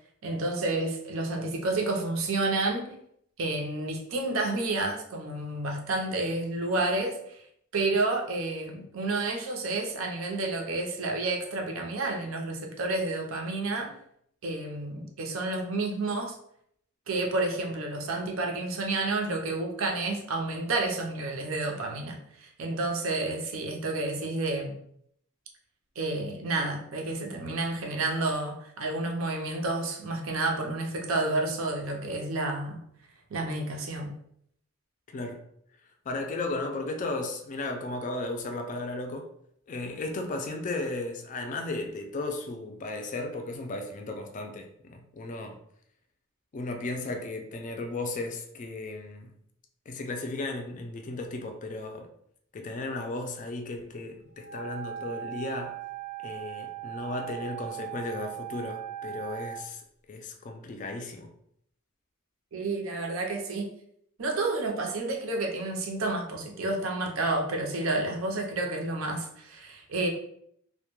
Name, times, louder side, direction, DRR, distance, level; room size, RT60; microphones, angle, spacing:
voice 1, 0.2-2.9 3.4-7.4 7.7-13.9 14.4-16.3 17.1-24.8 26.0-32.8 33.3-34.1 62.5-63.7 64.2-70.1, right 2 dB, 75° right, 2 dB, 0.5 m, -30 dB
voice 2, 35.1-35.4 36.1-39.3 39.7-45.6 46.5-49.3 49.9-52.1 52.5-55.8 56.2-59.8 60.1-61.3, left 2 dB, 35° left, 4 dB, 0.3 m, -35 dB
Wind instrument woodwind instrument, 54.4-59.7, right 12 dB, 10° right, 0.6 m, -39 dB
2.2 x 2.1 x 2.9 m, 0.70 s
head